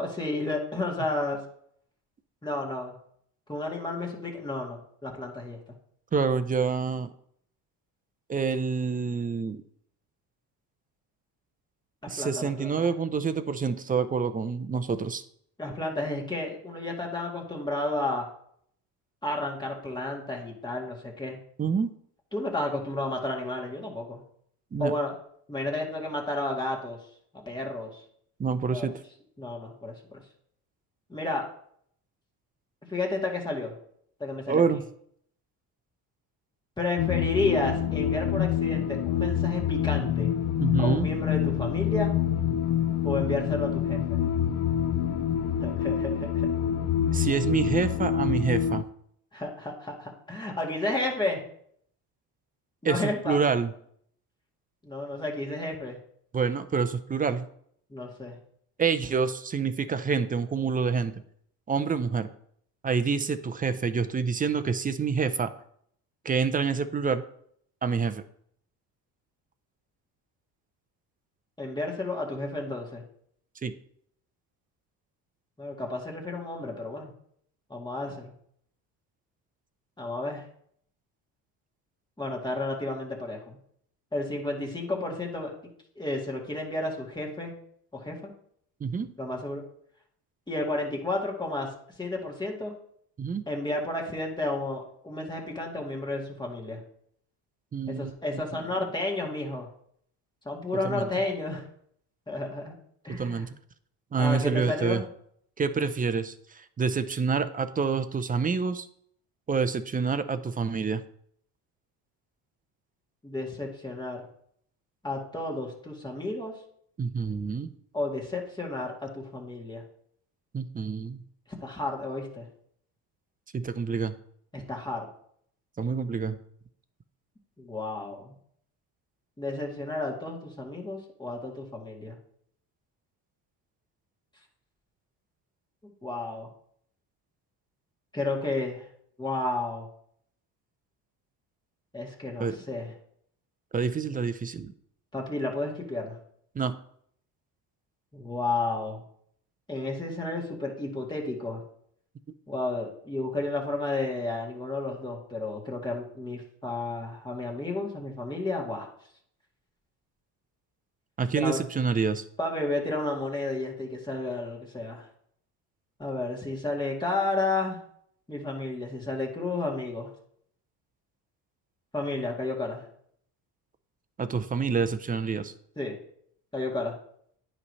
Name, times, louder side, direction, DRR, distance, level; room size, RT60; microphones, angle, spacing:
voice 1, 0.0-1.4 2.4-3.0 3.5-5.6 12.2-12.9 15.6-18.3 19.2-21.4 22.3-24.2 24.8-25.2 25.5-27.0 27.5-28.0 28.7-28.9 29.4-30.2 31.1-31.5 32.9-33.8 34.2-34.7 36.8-40.3 40.8-42.1 43.0-44.2 45.6-46.5 49.3-51.4 52.8-53.4 54.8-56.0 57.9-58.4 71.6-73.0 75.6-77.1 77.7-78.3 80.0-80.4 82.2-83.6 84.1-85.5 86.0-87.5 87.9-88.3 89.2-89.6 90.5-91.7 92.0-92.8 93.5-96.8 97.9-99.7 100.5-101.6 102.3-102.7 103.0-103.5 104.2-105.1 113.2-114.2 115.0-116.5 117.9-119.8 121.6-122.5 124.5-125.1 127.6-128.3 129.4-132.2 135.8-136.5 138.1-138.9 139.2-139.9 141.9-142.9 145.1-146.2 148.1-149.0 149.7-151.6 152.5-158.9 161.3-161.6 162.4-165.1 166.0-167.8 168.3-170.1 171.9-172.8 175.8-176.0 176.5-176.9, left 2 dB, 10° left, -1 dB, 2.0 m, -32 dB
voice 2, 6.1-7.1 8.3-9.6 12.1-15.2 21.6-21.9 24.7-24.9 28.4-28.9 34.5-34.8 40.6-41.1 47.1-48.8 52.8-53.7 56.3-57.5 58.8-61.1 61.7-62.3 62.8-65.5 66.2-67.2 67.8-68.2 73.6-73.7 88.8-89.1 93.2-93.4 97.7-98.4 100.8-101.1 103.1-103.5 104.1-105.0 105.6-108.9 109.5-111.0 117.0-117.7 120.5-121.2 123.5-124.1 125.8-126.4 142.4-142.6 143.7-144.7 146.6-146.8 161.2-162.2 174.2-175.5, right 5 dB, 20° right, 10 dB, 0.5 m, -27 dB
Darkest Stars, 37.0-48.8, left 9 dB, 40° left, 0.5 m, -26 dB
9.7 x 3.3 x 5.4 m, 0.66 s
cardioid pair, 95°, 43 cm